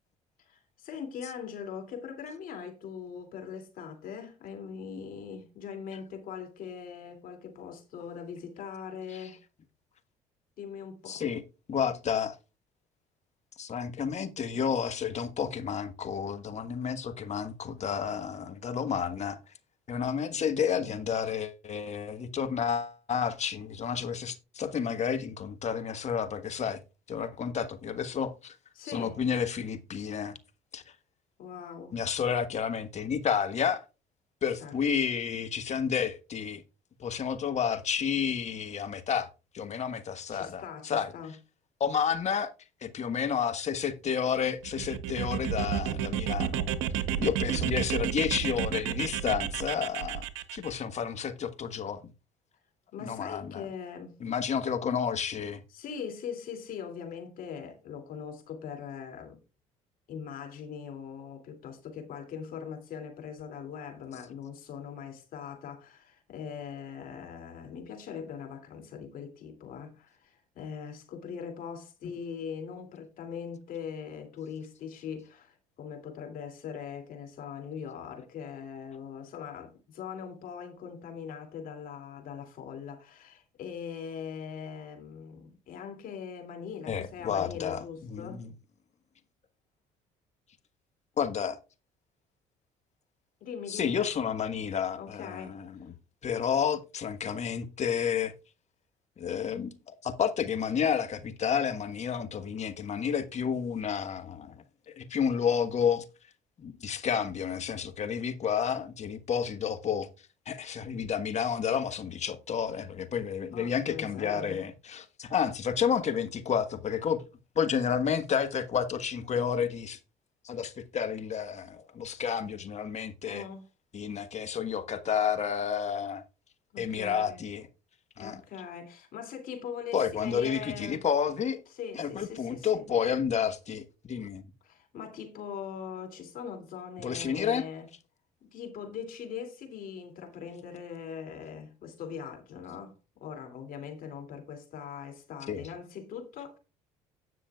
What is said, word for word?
Senti Angelo, che programmi hai tu per l'estate? Hai già in mente qualche, qualche posto da visitare? Dimmi un po'. Sì, guarda, francamente io sei da un po' che manco, da un anno e mezzo che manco da, da Lomanna e una mezza idea di andare, eh, di tornarci, di tornarci quest'estate e magari di incontrare mia sorella, perché sai, ti ho raccontato che io adesso sono Sì, qui nelle Filippine. wow, Mia sorella chiaramente in Italia, per certo. cui ci siamo detti possiamo trovarci a metà, più o meno a metà Ci strada. sta, ci Sai, sta. Oman è più o meno a sei sette ore, sei sette ore da, da Milano. Io penso di essere a dieci ore di distanza, ci possiamo fare un sette otto giorni Ma in sai Oman. che Immagino che lo conosci. sì, sì, sì, sì, ovviamente lo conosco per eh, immagini o piuttosto che qualche informazione presa dal web, ma non sono mai stata. Eh, mi piacerebbe una vacanza di quel tipo, eh. Eh, scoprire posti non prettamente turistici, come potrebbe essere, che ne so, New York, eh, o insomma, zone un po' incontaminate dalla, dalla folla. E, e anche Manila, tu Eh, sei a Manila, guarda, giusto? mm, guarda, Dimmi, sì, io dimmi. sono a Manila, Ok, eh, però francamente, eh, a parte che Manila è la capitale, a Manila non trovi niente, Manila è più una- è più un luogo di scambio, nel senso che arrivi qua, ti riposi dopo, eh, se arrivi da Milano o da Roma sono diciotto ore, perché poi devi devi porca anche miseria. cambiare, anzi facciamo anche ventiquattro, perché co- poi generalmente hai tre, quattro, cinque ore di- ad aspettare il- lo scambio, generalmente Mm, in, che ne so io, Qatar, eh, ok, Emirati. eh. ok. Ma se tipo Poi volessi quando arrivi qui ti venire... riposi Sì, e a sì, quel sì, sì, punto sì. puoi andarti, dimmi, Ma tipo ci sono volessi venire? zone, tipo decidessi di intraprendere questo viaggio, no? Ora, ovviamente non per questa estate. Sì. Innanzitutto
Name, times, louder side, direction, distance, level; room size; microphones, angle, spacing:
voice 1, 0.4-9.4 10.6-11.2 20.7-20.9 28.7-29.2 31.4-32.0 34.6-34.7 40.3-41.4 47.2-47.8 52.9-54.1 55.7-59.4 60.1-88.4 93.4-94.0 95.0-95.5 113.5-114.6 123.3-123.6 126.7-127.4 128.2-131.0 131.7-132.9 134.6-137.9 138.5-142.9 143.2-146.6, left 7 dB, 60° left, 2.7 m, -41 dB
voice 2, 11.1-11.4 11.7-12.3 13.6-19.4 19.9-26.8 27.1-28.5 28.8-30.3 30.7-30.8 31.9-33.8 34.4-36.6 37.0-41.1 41.8-42.5 42.8-46.7 46.9-50.2 50.5-52.0 53.0-53.6 54.2-55.6 86.9-88.5 91.2-91.6 93.7-95.7 96.2-98.3 99.2-104.5 104.9-106.0 106.6-110.1 110.5-117.2 117.5-120.0 120.4-123.4 123.9-126.2 126.8-127.7 128.2-128.4 129.9-131.6 131.9-134.4 137.0-137.6 145.5-145.6, left 7 dB, 45° left, 1.4 m, -30 dB
sound 1, 44.6-50.7, right 10 dB, 75° right, 0.9 m, -31 dB
17.5 x 6.1 x 2.4 m
hypercardioid pair, 60°, 16 cm